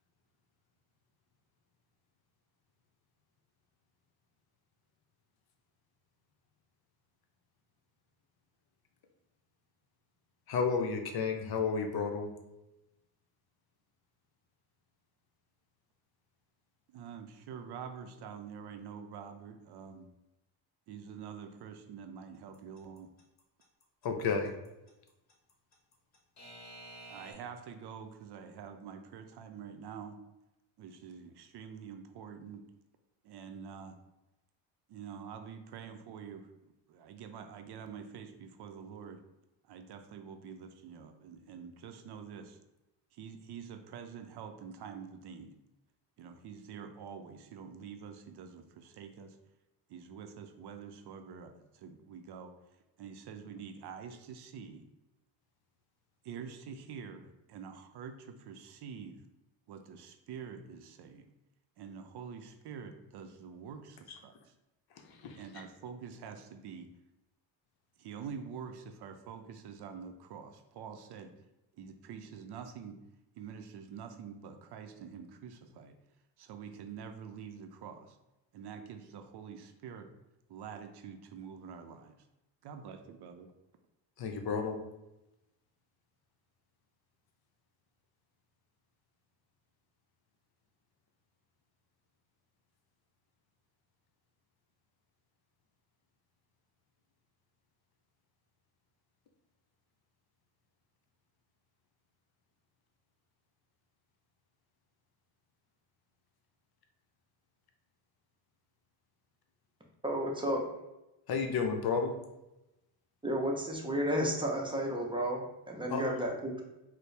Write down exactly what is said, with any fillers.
How are you, King? How are you, bro? I'm sure Robert's down there. I know Robert. Um, he's another person that might help you along. Okay. I have to go because I have my prayer time right now, which is extremely important. And, uh, you know, I'll be praying for you. I get my I get on my face before the Lord. I definitely will be lifting you up. And, and just know this, he's, he's a present help in time of need. You know, he's there always. He don't leave us. He doesn't forsake us. He's with us whithersoever we go. And he says we need eyes to see, ears to hear, and a heart to perceive what the Spirit is saying. And the Holy Spirit does the works of Christ. And our focus has to be, he only works if our focus is on the cross. Paul said he preaches nothing, he ministers nothing but Christ and him crucified. So we can never leave the cross. And that gives the Holy Spirit latitude to move in our lives. God bless you, brother. Thank you, brother. Oh, what's up? How you doing, bro? Yo, what's this weird ass title, bro? And then oh. you have that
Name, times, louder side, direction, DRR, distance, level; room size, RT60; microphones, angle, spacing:
voice 1, 10.5-12.3 24.0-24.5 64.1-64.2 65.1-65.6 84.2-84.8 111.3-112.1 115.9-116.0, left 5 dB, 55° left, 4 dB, 0.6 m, -32 dB
voice 2, 16.9-20.1 20.9-23.1 27.1-30.2 30.8-32.6 33.2-34.0 34.9-39.2 39.7-42.6 43.1-45.5 46.2-49.4 49.9-52.5 53.0-54.8 56.2-59.2 59.7-61.3 61.8-64.3 65.3-66.9 68.0-71.3 71.8-73.0 73.4-76.0 76.4-78.2 78.5-80.1 80.5-82.1 82.6-83.5, right 7 dB, 60° right, 7 dB, 0.5 m, -46 dB
Alarm / Clock, 22.5-27.3, right 1 dB, 35° left, 1.0 m, -50 dB
voice 3, 110.0-110.6 113.2-116.6, equal, 10° right, 0 dB, 0.6 m, -32 dB
4.3 x 2.0 x 3.2 m, 0.95 s
cardioid pair, 90°, 46 cm